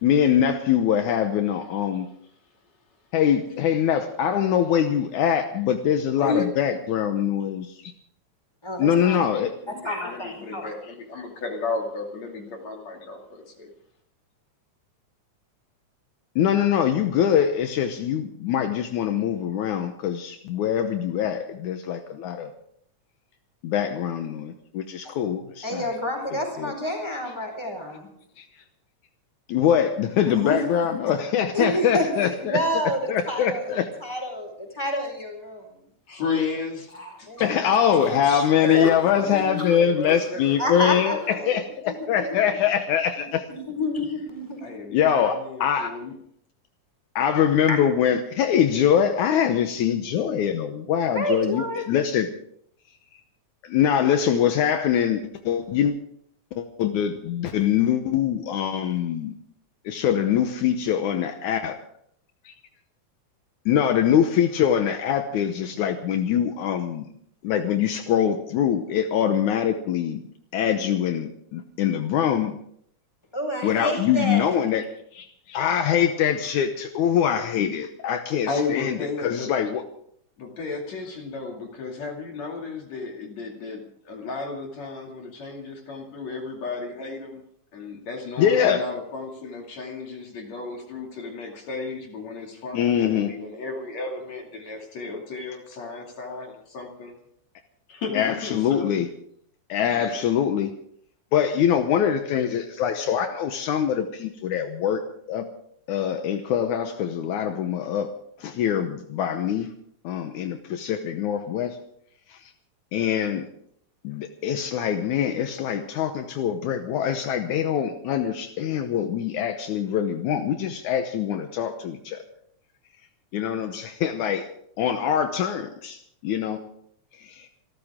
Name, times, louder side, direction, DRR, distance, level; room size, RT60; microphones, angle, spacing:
voice 1, 0.0-2.1 3.1-7.9 8.8-9.5 16.4-22.5 23.6-25.9 26.6-26.7 28.4-28.5 29.5-32.6 33.1-33.9 37.4-43.4 44.9-46.0 47.2-52.3 53.6-55.9 56.6-59.4 59.9-61.8 62.5-62.6 63.7-67.1 67.4-70.2 70.5-72.6 73.6-74.8 75.1-79.8 88.4-88.8 92.7-93.3 98.1-99.1 99.7-100.7 101.3-105.5 105.9-108.1 108.4-109.7 110.0-111.8 112.3-112.4 112.9-113.5 114.0-122.2 123.3-124.5 124.8-126.6 127.2-127.5, left 9 dB, 75° left, 7 dB, 2.4 m, -23 dB
voice 2, 6.2-6.5 9.2-9.3 9.6-13.7 36.1-36.9 37.2-37.6 38.0-41.7 44.6-46.1 78.5-79.5 80.4-87.4 87.7-97.1 97.9-99.1 99.9-100.2, left 4 dB, 60° left, 1 dB, 3.7 m, -33 dB
voice 3, 8.6-9.3 9.8-10.7 25.6-28.1 30.2-30.6 31.5-35.8 37.3-38.3 38.7-38.9 39.2-39.3 40.6-41.2 41.8-42.3 43.2-44.7 47.7-47.8 51.1-51.8 73.3-74.6, equal, 10° left, 2 dB, 4.5 m, -29 dB
sound 1, 36.9-41.4, equal, 30° left, 6.3 m, -44 dB
27.5 x 13.5 x 3.7 m, 0.67 s
omnidirectional pair, 3.5 m